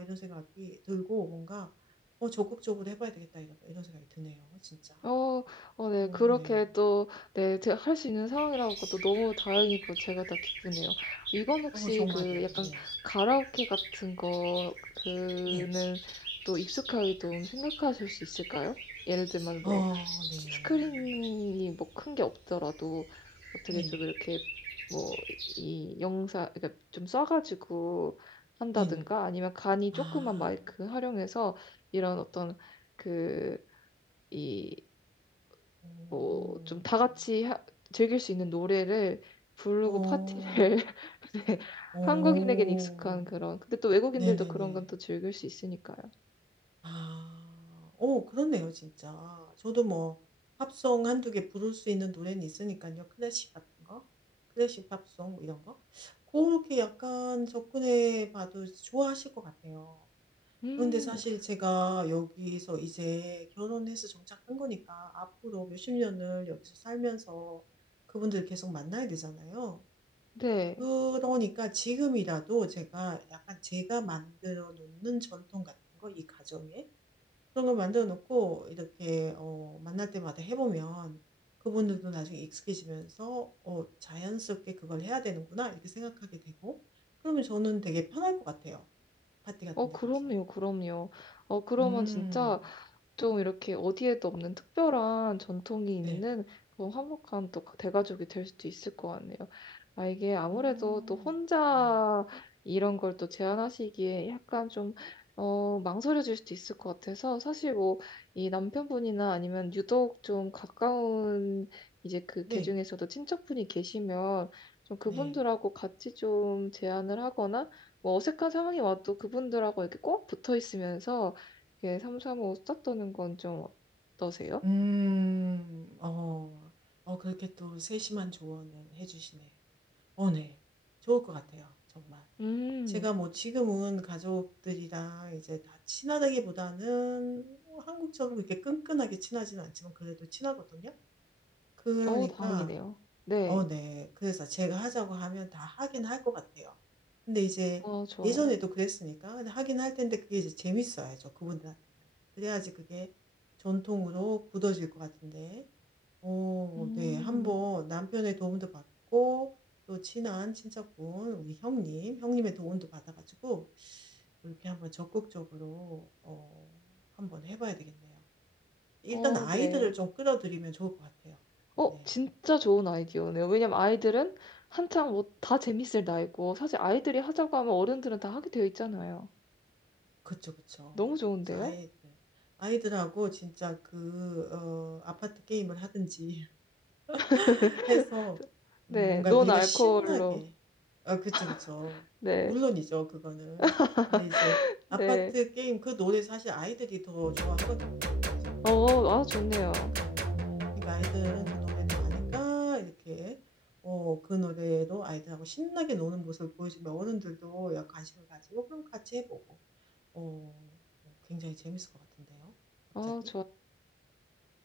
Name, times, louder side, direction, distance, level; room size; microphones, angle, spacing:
voice 1, 0.0-1.7 2.2-4.6 5.0-5.1 6.0-6.3 11.7-12.8 15.5-15.7 19.6-20.7 23.7-24.0 28.7-29.0 29.9-30.5 35.8-36.8 39.9-40.6 41.9-43.3 44.2-44.7 46.8-50.1 50.6-53.5 53.9-54.0 54.6-54.8 55.2-59.3 59.6-60.0 60.8-67.6 68.1-69.8 70.8-73.2 73.5-75.6 76.0-76.8 77.6-81.2 81.6-84.6 84.8-86.1 86.6-86.7 87.2-88.8 89.6-89.7 91.8-92.5 96.0-96.2 100.5-101.3 112.5-112.7 115.1-115.3 124.6-126.7 127.1-129.5 130.2-130.5 131.1-131.7 132.0-132.2 132.9-140.1 140.4-140.9 141.9-142.7 143.5-146.2 146.6-146.7 147.3-147.8 148.2-151.7 152.4-153.1 153.6-155.6 156.2-158.8 159.1-159.5 159.9-163.0 163.4-164.1 164.4-166.7 167.2-168.2 169.0-171.4 180.3-180.5 180.8-181.0 181.5-181.9 182.6-186.5 187.1-188.4 188.9-190.5 191.0-192.0 192.4-193.6 194.1-194.5 195.1-197.8 199.6-200.1 200.7-203.4 203.8-208.8 209.1-209.4 210.1-210.7 211.3-211.9 212.3-212.5 213.2-213.3, right 1 dB, 25° right, 0.6 m, -34 dB
voice 2, 5.0-18.8 19.1-19.8 20.5-23.2 23.6-24.4 24.9-25.2 25.6-33.6 34.3-34.8 36.1-37.6 37.9-39.3 39.6-46.0 60.6-61.2 70.4-70.9 89.8-92.9 93.2-121.6 121.8-123.7 124.2-124.6 132.4-133.1 142.1-143.0 143.3-143.7 147.8-148.4 156.8-157.6 169.1-169.9 171.8-179.3 180.9-181.7 187.2-188.0 188.9-190.4 191.3-191.6 191.9-192.6 193.6-195.3 198.6-199.9 212.9-213.4, left 2 dB, 25° left, 0.3 m, -31 dB
sound 1, 8.3-25.6, right 3 dB, 85° right, 4.2 m, -40 dB
sound 2, 197.2-202.4, right 2 dB, 50° right, 0.9 m, -33 dB
7.8 x 3.0 x 5.6 m
head